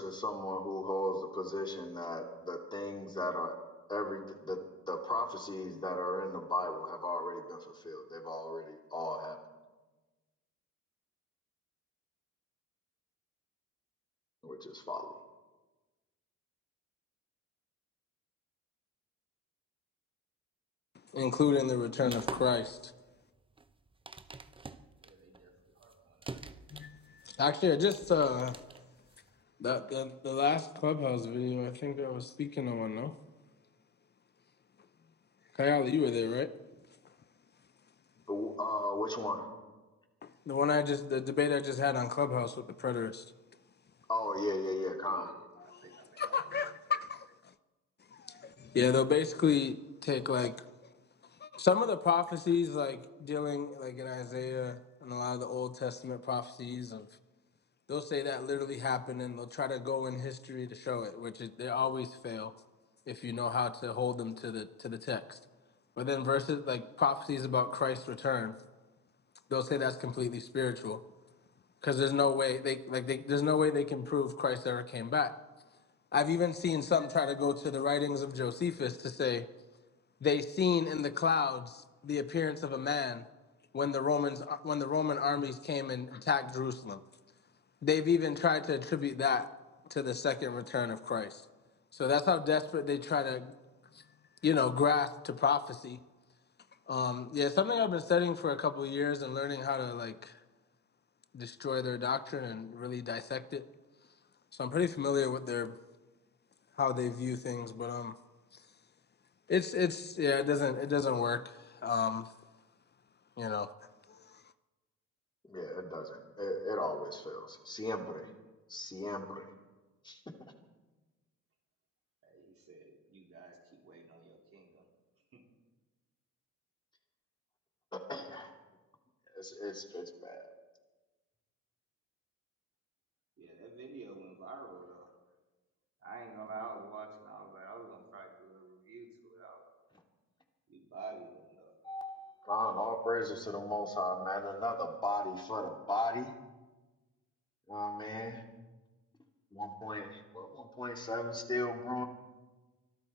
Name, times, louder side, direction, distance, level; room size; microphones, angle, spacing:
voice 1, 0.0-3.5 3.9-4.6 4.9-9.4 14.4-15.1 38.3-39.5 44.1-45.3 115.5-118.3 118.7-119.5 120.0-120.2 127.9-128.5 129.3-130.5 141.8-146.3 147.7-148.4 149.5-152.0, left 1 dB, 15° left, 2.5 m, -36 dB
voice 2, 21.1-22.9 26.7-27.0 27.3-28.6 29.6-33.1 35.6-36.5 40.2-43.2 45.7-45.8 46.2-47.3 48.1-49.8 50.0-50.5 51.4-57.1 57.9-62.5 63.1-65.4 66.0-68.5 69.5-71.0 71.8-75.3 76.1-79.5 80.2-83.2 83.7-87.0 87.8-89.5 89.9-91.4 91.9-93.5 94.4-96.0 96.9-100.3 101.3-103.6 104.6-105.8 106.8-108.1 109.5-112.3 113.4-113.7 114.1-114.2, left 6 dB, 35° left, 0.6 m, -31 dB
sound 1, 22.1-29.4, right 3 dB, 15° right, 0.8 m, -46 dB
voice 3, 25.0-26.4 45.0-47.0 122.2-124.9 125.3-125.4 133.4-135.1 136.0-139.6 140.7-141.7, right 4 dB, 50° right, 3.2 m, -50 dB
24.5 x 13.0 x 4.4 m
cardioid pair, 90°, 30 cm